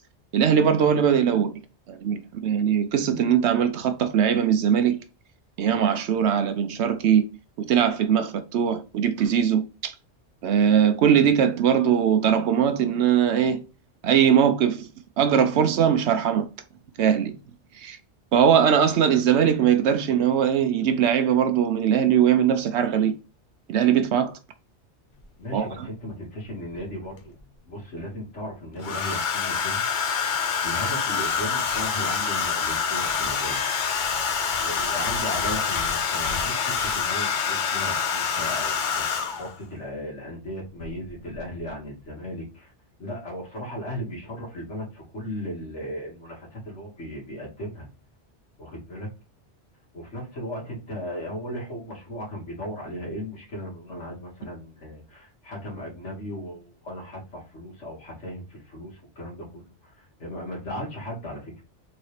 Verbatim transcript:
الاهلي برضه هو اللي بدأ الاول يعني. يعني قصه ان انت عمال تخطف لعيبه من الزمالك، امام عاشور على بن شرقي، وتلعب في دماغ فتوح وجبت زيزو. آه، كل دي كانت برضو تراكمات ان انا ايه، اي موقف اقرب فرصه مش هرحمك كاهلي. فهو انا اصلا الزمالك ما يقدرش ان هو ايه يجيب لعيبه برضو من الاهلي ويعمل نفس الحركه دي. الاهلي بيدفع اكتر. ماشي، بس انت ما تنساش ان النادي برضه، بص لازم تعرف النادي الاهلي محتاج يكون الهدف اللي قدامه سهل عنده المقابلتين في المجال، وعنده عداله في المنافسه. مفيش حته ان هو تقول فيها رابطه الانديه ميزت الاهلي عن الزمالك. لا، هو بصراحه الاهلي بيشرف البلد في كل المنافسات اللي هو بي- بيقدمها، واخد بالك. وفي نفس الوقت انت، هو ليه حقوق مشروع كان بيدور عليها. ايه المشكله ان انا عايز مثلا آه، حكم اجنبي و- وانا هدفع فلوس او هساهم في الفلوس والكلام ده كله؟ ما ما تزعلش حد على فكره.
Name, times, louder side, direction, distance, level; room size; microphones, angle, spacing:
voice 1, 0.3-1.5 1.9-5.0 5.6-7.2 7.7-9.9 10.4-13.6 14.0-14.9 15.2-16.5 17.0-17.4 17.8-18.0 18.3-23.1 23.7-24.3 25.5-25.9, right 8 dB, 75° right, 0.9 m, -21 dB
Domestic sounds home sounds, 25.2-25.3 26.7-27.4 28.8-39.6 40.8-41.1 41.3-41.7, left 6 dB, 50° left, 0.8 m, -26 dB
voice 2, 25.4-27.4 27.7-29.8 30.6-33.6 34.6-42.7 43.0-47.9 48.6-49.1 49.9-61.6, equal, 85° left, 2.2 m, -36 dB
4.1 x 3.8 x 3.2 m
omnidirectional pair, 1.2 m